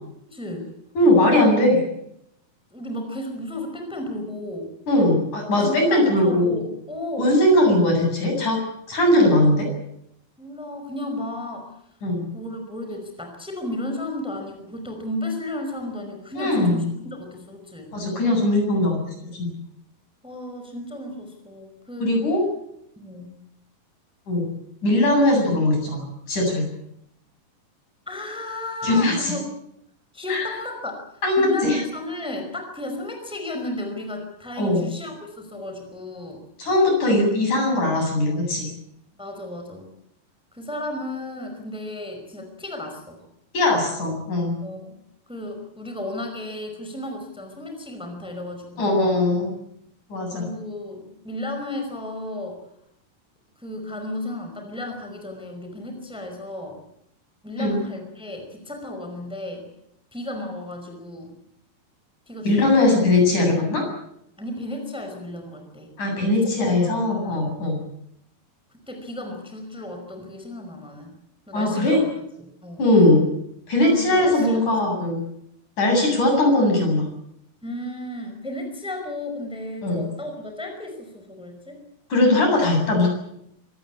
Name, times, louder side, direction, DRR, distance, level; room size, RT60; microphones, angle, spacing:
voice 1, 0.3-0.7 2.7-4.7 5.6-7.3 10.4-11.7 12.3-17.9 20.2-22.1 23.0-23.3 28.1-29.4 30.1-31.0 31.4-36.4 37.4-37.5 39.2-39.9 40.5-43.2 44.6-45.0 45.3-49.2 50.3-52.6 53.6-56.8 57.4-59.7 60.1-61.3 62.3-62.9 64.4-65.9 66.4-67.4 67.6-67.8 68.9-71.2 71.5-72.0 72.4-72.8 73.8-74.6 74.8-75.2 77.6-81.8, left 1 dB, ahead, 4 dB, 5.0 m, -34 dB
voice 2, 1.0-1.8 4.9-6.6 7.2-8.6 8.9-9.7 12.0-12.2 16.4-16.8 17.9-19.0 19.4-19.5 22.0-22.4 24.3-24.4 24.8-26.7 28.8-29.4 30.3-30.5 31.2-31.8 34.6-34.8 36.6-38.7 43.5-44.6 48.8-49.5 50.1-50.5 57.6-57.8 62.4-63.8 66.0-67.8 71.5-72.0 72.8-73.3 73.7-75.2 75.8-77.1 79.8-80.0 82.1-83.1, left 1 dB, 60° left, 2 dB, 9.6 m, -20 dB
25.0 x 19.0 x 8.8 m, 0.76 s
omnidirectional pair, 4.0 m